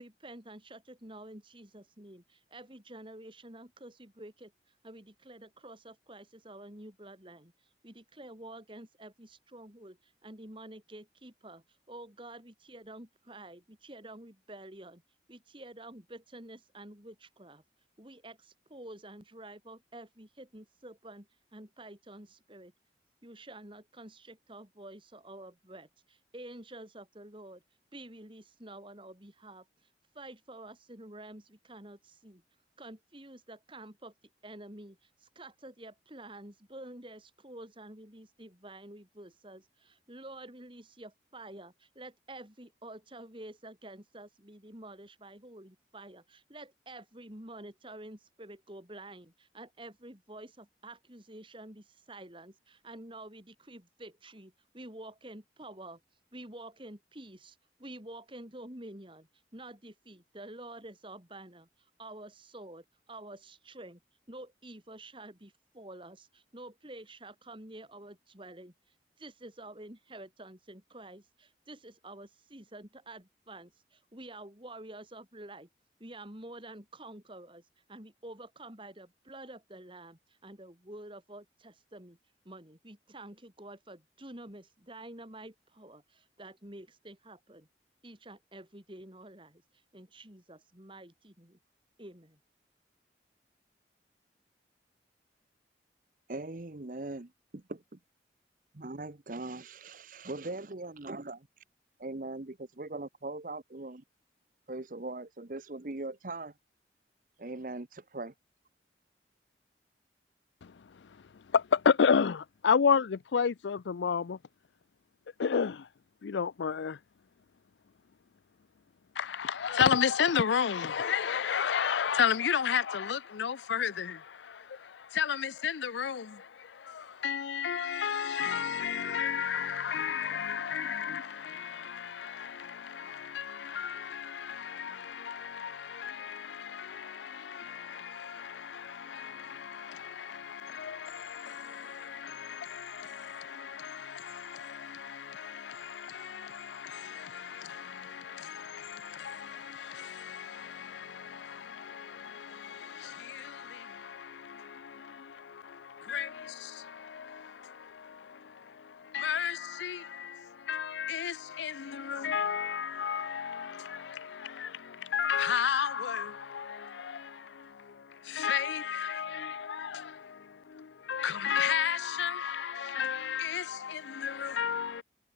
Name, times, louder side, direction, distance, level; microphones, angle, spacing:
voice 1, 0.0-4.5 4.8-7.5 7.8-15.0 15.3-17.6 18.0-22.7 23.2-27.6 27.9-29.7 30.1-32.4 32.8-34.1 34.4-56.0 56.3-64.0 64.3-68.7 69.2-75.7 76.0-77.6 77.9-82.2 82.4-87.7 88.0-89.6 89.9-91.6 92.0-92.4, right 1 dB, 30° right, 4.0 m, -49 dB
voice 2, 96.3-97.3 98.7-101.5 102.0-104.0 104.7-106.5 107.4-108.3, right 2 dB, 50° right, 0.9 m, -40 dB
voice 3, 112.7-113.0 113.3-113.5 114.0-114.2 115.5-115.6 119.8-120.7 121.5-121.8 122.2-122.3 122.7-122.8 159.3-159.4 162.3-162.5 165.1-165.9 168.4-168.6 171.5-171.8, left 7 dB, 85° left, 0.5 m, -23 dB
head